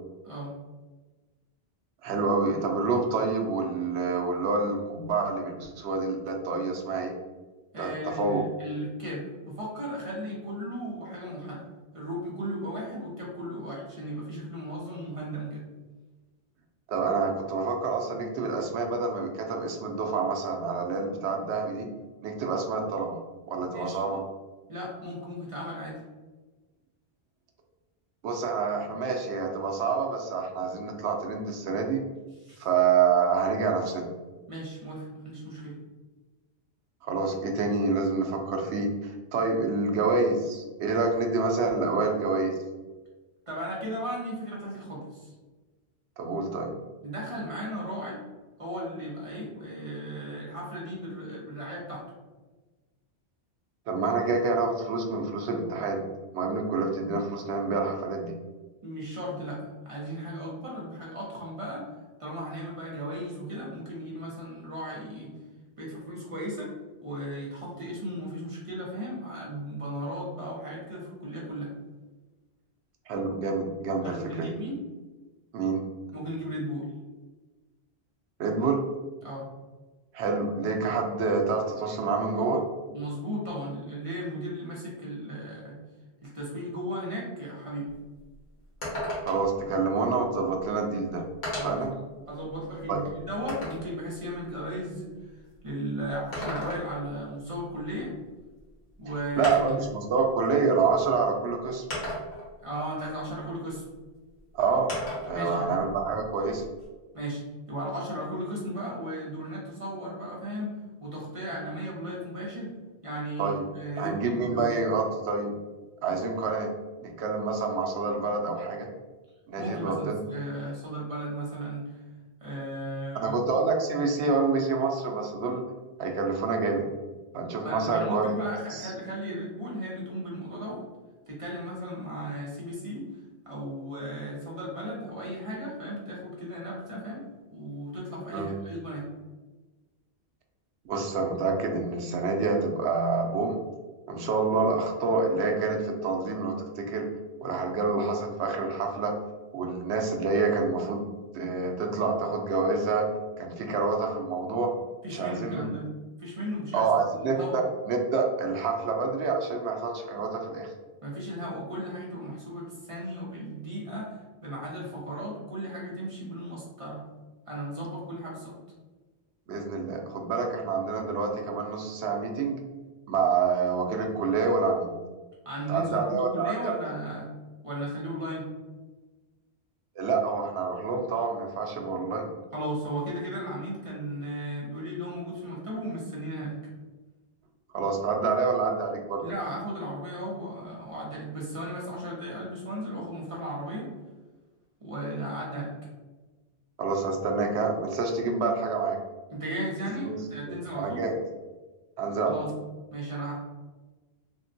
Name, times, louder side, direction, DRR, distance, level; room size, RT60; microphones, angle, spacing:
voice 1, 2.0-7.1 7.8-8.4 16.9-21.9 22.2-23.2 23.5-24.2 28.2-32.0 32.6-34.1 37.0-42.5 46.2-46.7 53.9-56.0 56.3-58.3 73.1-74.5 75.5-75.8 78.4-78.8 80.1-82.6 89.2-91.2 91.6-91.9 92.9-93.0 99.4-101.8 104.5-104.9 105.3-106.6 113.4-113.6 114.0-115.5 116.0-116.7 117.0-118.9 119.5-120.2 123.2-125.6 126.0-126.9 127.3-128.4 128.7-128.9 138.3-138.5 140.9-143.6 144.1-147.0 147.4-149.1 149.5-151.0 151.3-153.1 153.4-154.7 155.1-155.8 156.7-160.7 169.5-172.6 173.1-174.9 175.7-176.8 180.0-182.3 187.7-189.3 196.8-199.0 200.0-200.2 200.5-201.2 202.0-202.4, right 4 dB, 90° right, 2 dB, 0.9 m, -27 dB
voice 2, 7.7-11.6 11.9-15.6 23.7-24.0 24.7-26.0 32.5-32.7 34.5-35.8 43.5-45.3 47.0-48.2 48.6-52.0 58.8-61.9 62.2-65.3 65.8-66.7 67.0-71.7 74.0-74.8 76.1-76.9 79.2-79.5 82.9-85.8 86.2-87.9 91.6-95.1 95.6-98.1 99.0-99.9 102.6-103.9 105.3-105.7 107.1-107.4 107.7-110.7 111.0-112.7 113.0-114.7 119.6-122.0 122.4-123.4 127.6-130.8 131.3-133.1 133.5-137.2 137.5-139.1 155.0-155.9 156.2-156.8 157.2-157.6 161.0-167.0 167.5-168.5 175.4-177.3 177.6-178.5 182.5-186.5 189.2-193.9 194.8-195.7 199.3-201.0 202.3-202.5 202.9-203.3, equal, 35° right, -5 dB, 0.7 m, -35 dB
sound 1, 87.9-88.0 88.3-88.4 88.8-89.6 90.6-90.7 91.4-91.9 92.5-93.9 96.1-97.1 98.6-98.7 99.4-99.9 100.9-101.0 101.9-102.5 104.9-105.4 105.7-106.8, left 1 dB, 75° left, 1.4 m, -35 dB
3.6 x 2.2 x 2.6 m, 1.2 s
omnidirectional pair, 1.1 m